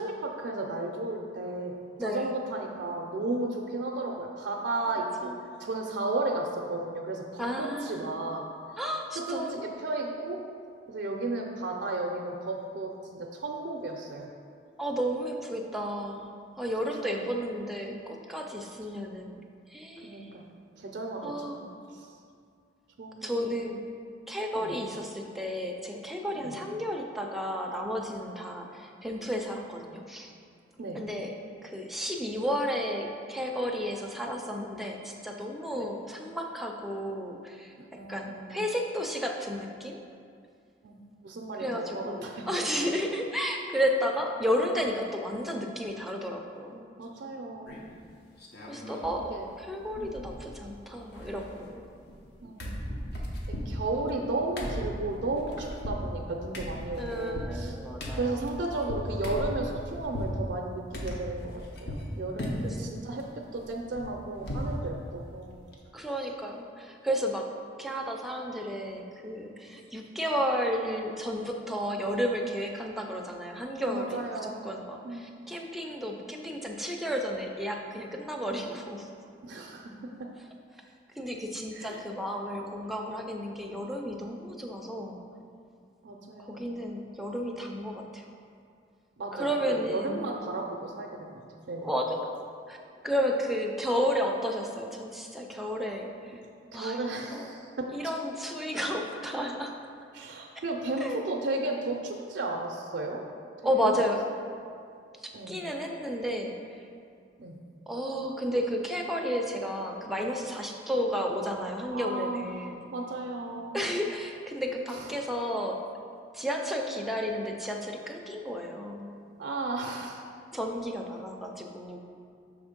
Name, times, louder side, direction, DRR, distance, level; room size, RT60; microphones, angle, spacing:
voice 1, 0.0-1.7 2.0-5.3 5.6-8.4 9.3-10.4 10.9-14.3 17.0-17.3 18.9-19.0 20.0-20.4 20.8-22.1 23.0-23.5 24.5-24.7 26.3-26.5 30.8-31.0 35.7-35.9 37.8-38.6 40.8-41.0 41.2-42.5 42.8-42.9 47.0-47.9 49.3-49.5 50.0-50.1 52.4-52.8 53.7-57.8 58.1-63.2 63.5-65.6 73.9-74.7 75.0-75.3 79.4-80.0 81.7-82.0 86.0-86.8 89.2-91.4 91.7-91.9 96.7-97.7 100.1-103.2 103.6-103.9 105.3-105.6 107.4-107.6 111.9-113.8 114.9-115.1 119.4-120.2, right 2 dB, 65° right, 1 dB, 0.5 m, -34 dB
voice 2, 4.9-5.3 7.4-8.1 8.8-9.6 14.8-19.4 19.7-20.3 21.2-21.7 23.2-23.8 24.3-30.3 30.9-31.4 31.6-37.7 38.1-40.0 41.6-46.8 48.7-49.3 49.6-51.8 57.0-58.4 62.6-63.1 65.9-67.5 67.8-79.1 81.2-85.2 86.4-88.2 89.3-90.2 91.8-92.4 92.7-92.8 93.0-96.4 96.7-97.0 97.3-97.5 97.9-99.7 101.0-101.2 103.6-104.2 105.2-106.6 107.9-112.8 113.7-115.8 116.3-119.1 120.5-122.0, equal, ahead, 1 dB, 0.4 m, -32 dB
sound 1, 47.7-48.0 48.4-49.2 49.5-49.6 49.8-50.7 51.0-52.3 52.6-60.4 60.9-62.1 62.4-62.8 63.2-64.8 65.1-65.2 65.6-65.7, equal, 60° left, 0.9 m, -37 dB
6.3 x 3.5 x 5.1 m, 2.3 s
head